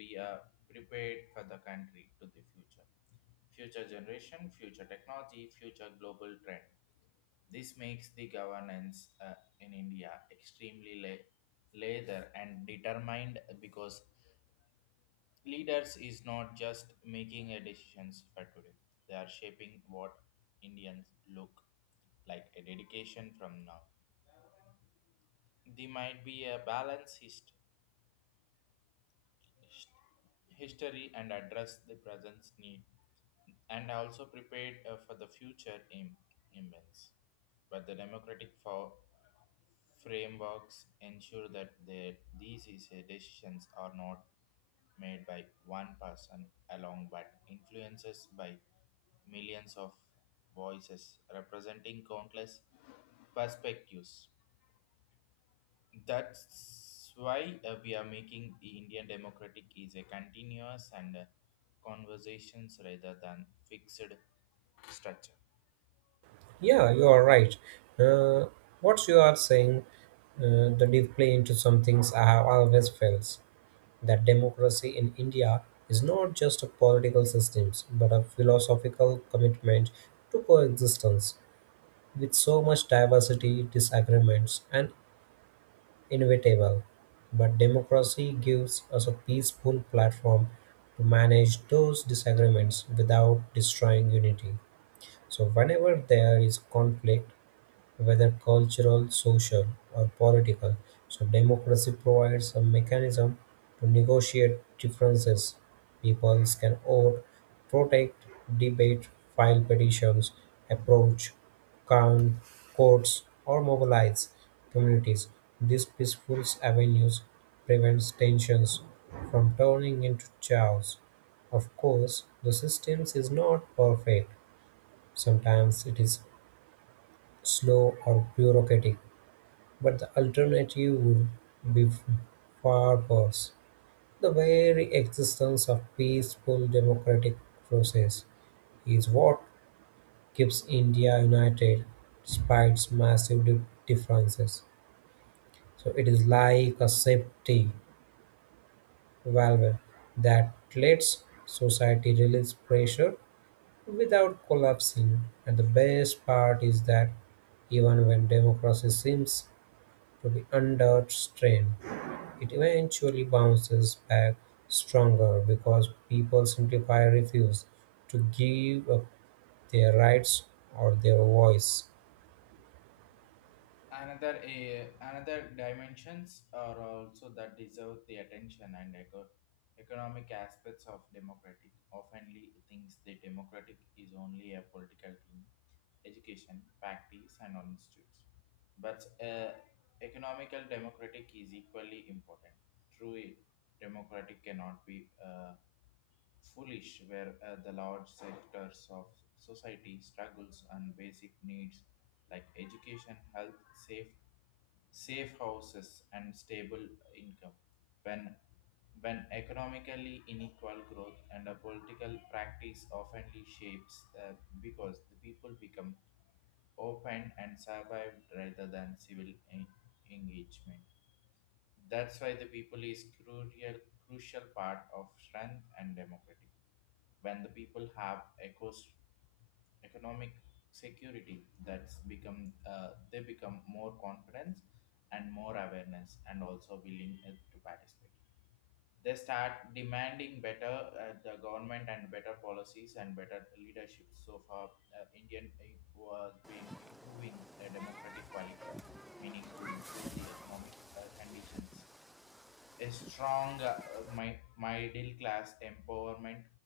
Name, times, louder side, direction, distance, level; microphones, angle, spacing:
voice 1, 0.0-2.8 3.5-6.7 7.5-11.3 11.7-14.3 15.4-18.8 19.1-20.2 20.6-21.5 22.3-23.9 24.3-24.8 25.7-27.4 29.6-30.1 30.5-32.8 33.5-36.2 36.5-37.1 37.7-39.4 40.0-44.2 45.0-48.6 49.2-50.0 50.5-54.3 55.9-61.3 61.8-64.3 64.8-65.4 173.9-179.3 179.8-185.5 186.0-188.2 188.8-192.5 192.9-193.4 193.8-195.6 196.4-201.8 202.3-204.1 204.9-207.6 208.0-208.4 208.9-216.0 216.8-219.8 220.1-220.8 221.8-226.4 227.2-228.9 229.8-230.4 230.7-234.6 235.1-237.9 239.0-248.8 249.2-251.9 252.8-256.5, left 26 dB, 50° left, 6.6 m, -46 dB
voice 2, 66.6-68.5 68.8-69.8 70.4-73.4 74.0-75.6 75.9-80.1 80.3-81.3 82.1-84.9 86.1-86.8 87.3-90.6 91.0-94.6 95.0-97.3 98.0-100.8 101.1-103.4 103.8-105.5 106.0-107.3 107.7-109.1 109.4-110.3 110.7-111.3 111.9-112.4 112.7-114.3 114.7-115.3 115.6-117.2 117.7-121.0 121.5-124.3 125.2-126.2 127.4-129.0 129.8-131.4 131.6-132.3 132.6-133.5 134.2-137.4 137.7-138.2 138.9-139.5 140.3-141.8 142.3-144.6 145.8-147.7 149.2-149.8 150.2-153.2 153.9-157.2 157.7-159.4 160.2-164.4 164.7-167.6 168.1-169.1 169.7-170.4 170.7-171.9, right 24 dB, 50° right, 1.0 m, -25 dB
Human group actions, 246.4-254.2, equal, ahead, 5.6 m, -52 dB
figure-of-eight pair, 90°, 8 cm